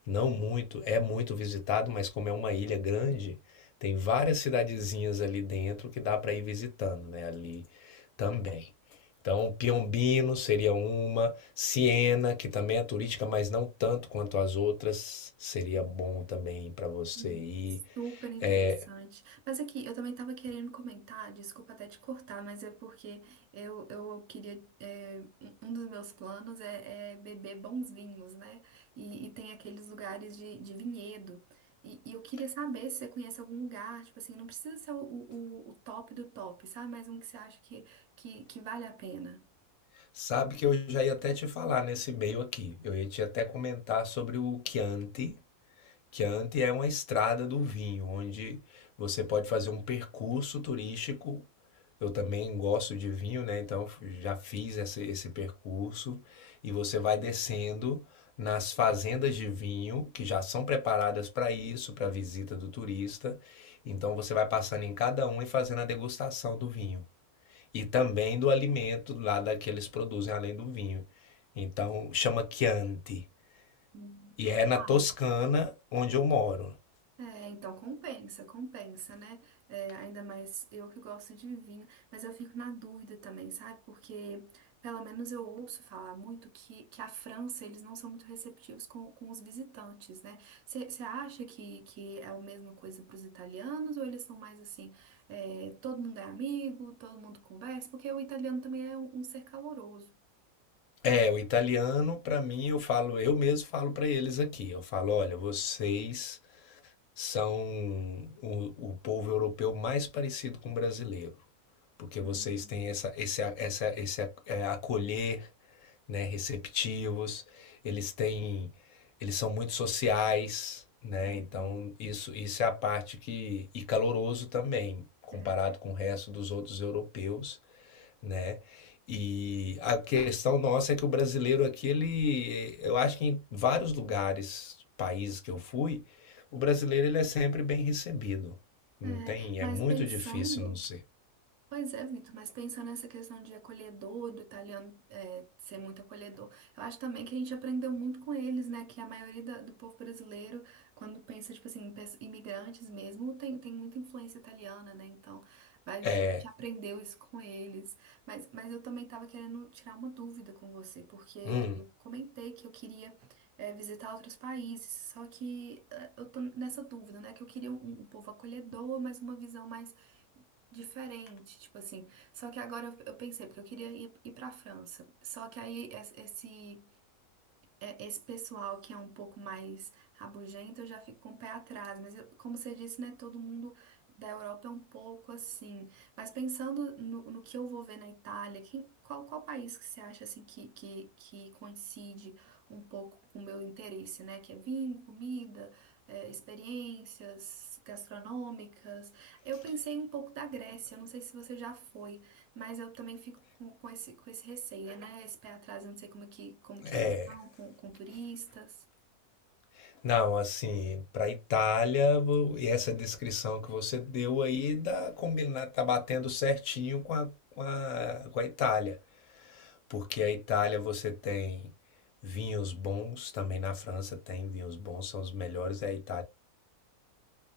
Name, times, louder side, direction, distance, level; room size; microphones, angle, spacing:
voice 1, 0.0-8.7 9.2-17.8 18.4-18.8 40.1-45.3 46.1-51.4 52.0-58.0 58.4-67.0 67.5-71.0 71.6-73.2 74.4-76.8 101.0-106.4 106.7-106.8 107.2-111.3 112.0-115.5 115.8-118.7 119.2-138.6 139.0-140.9 156.0-156.4 161.4-161.8 206.8-207.3 209.8-219.0 219.3-221.7 222.2-226.2, left 6 dB, 65° left, 0.8 m, -31 dB
voice 2, 17.2-17.5 18.0-39.5 73.9-74.4 74.7-75.1 77.2-100.2 112.2-113.1 121.2-121.9 125.3-125.5 139.0-140.9 141.7-170.4 170.7-176.9 177.8-208.8, right 5 dB, 75° right, 1.0 m, -42 dB
2.7 x 2.1 x 2.5 m
omnidirectional pair, 1.6 m